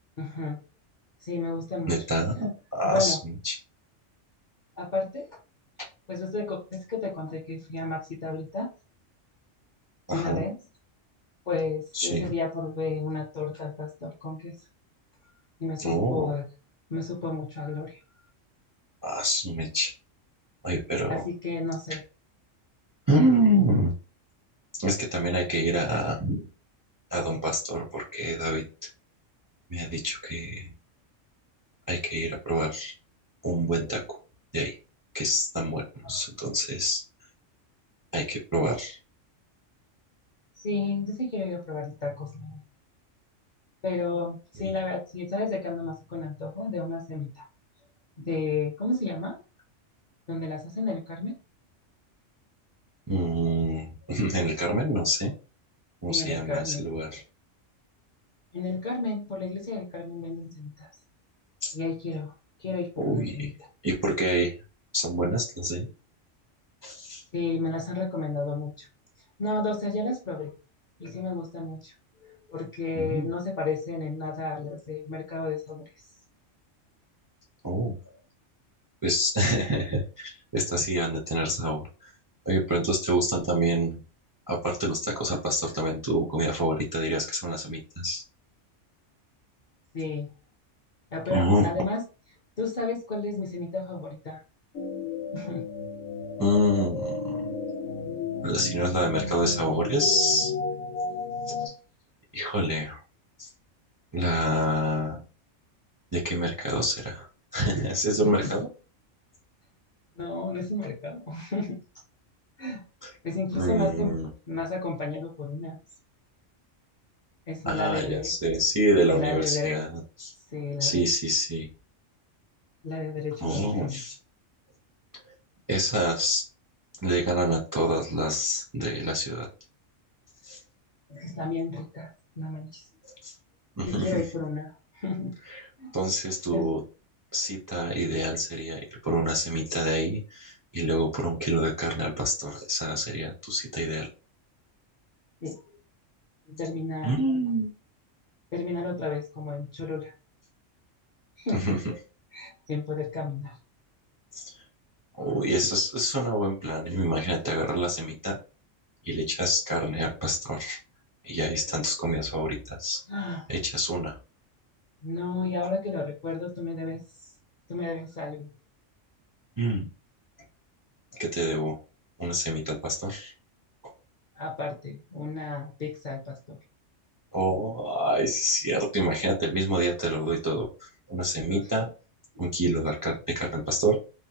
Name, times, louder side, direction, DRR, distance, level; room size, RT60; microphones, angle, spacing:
voice 1, 0.2-0.6 1.2-2.0 2.8-3.2 4.8-5.3 6.1-8.7 10.1-10.6 11.5-14.6 15.6-16.4 16.9-18.0 21.1-22.0 40.6-42.6 43.8-47.4 48.2-49.4 50.3-51.3 56.1-56.8 58.5-60.9 61.7-62.3 62.6-63.5 67.3-68.9 69.4-70.5 71.0-71.9 72.2-75.9 89.9-90.3 91.1-92.0 92.6-94.4 95.3-95.6 108.2-108.5 110.2-111.8 112.6-112.8 113.2-114.1 114.5-115.8 117.5-118.3 119.1-119.9 120.5-121.0 122.8-124.1 131.1-132.9 133.9-135.3 135.8-135.9 136.5-136.7 145.4-145.6 146.5-147.2 148.5-150.1 151.4-151.8 152.3-153.6 163.1-163.4 165.0-167.0 167.7-168.5 174.4-176.6, left 3 dB, 55° left, 0 dB, 0.5 m, -32 dB
voice 2, 1.9-3.6 10.1-10.4 11.9-12.3 15.8-16.3 19.0-19.9 20.6-21.3 23.1-23.9 24.8-26.5 27.1-28.6 29.7-30.7 31.9-32.9 33.4-34.0 34.5-34.8 35.1-37.0 38.1-39.0 53.1-55.3 56.0-57.2 61.6-61.7 63.0-63.5 63.8-64.5 64.9-65.9 66.8-67.2 73.0-73.3 77.6-78.0 79.0-82.1 82.5-84.0 84.5-88.2 91.3-91.7 96.4-97.6 98.4-100.5 101.6-101.7 102.3-103.0 103.4-103.5 104.1-105.2 106.1-107.3 107.5-108.7 113.0-113.1 113.5-114.3 117.6-120.3 120.8-121.7 123.4-124.1 125.7-126.4 127.0-129.5 130.4-130.6 133.2-133.3 133.8-134.2 135.5-135.6 135.9-136.8 137.3-144.1 147.0-147.7 151.5-151.9 154.3-154.6 155.2-158.4 159.0-160.8 161.2-163.0 163.5-164.2 169.6-169.9 171.2-171.8 172.2-173.3 177.3-180.7 181.1-181.9 182.4-184.1, equal, 30° right, -1 dB, 0.3 m, -27 dB
sound 1, 94.7-101.7, left 4 dB, 70° left, 0.9 m, -33 dB
3.2 x 2.1 x 2.8 m, 0.33 s
omnidirectional pair, 1.3 m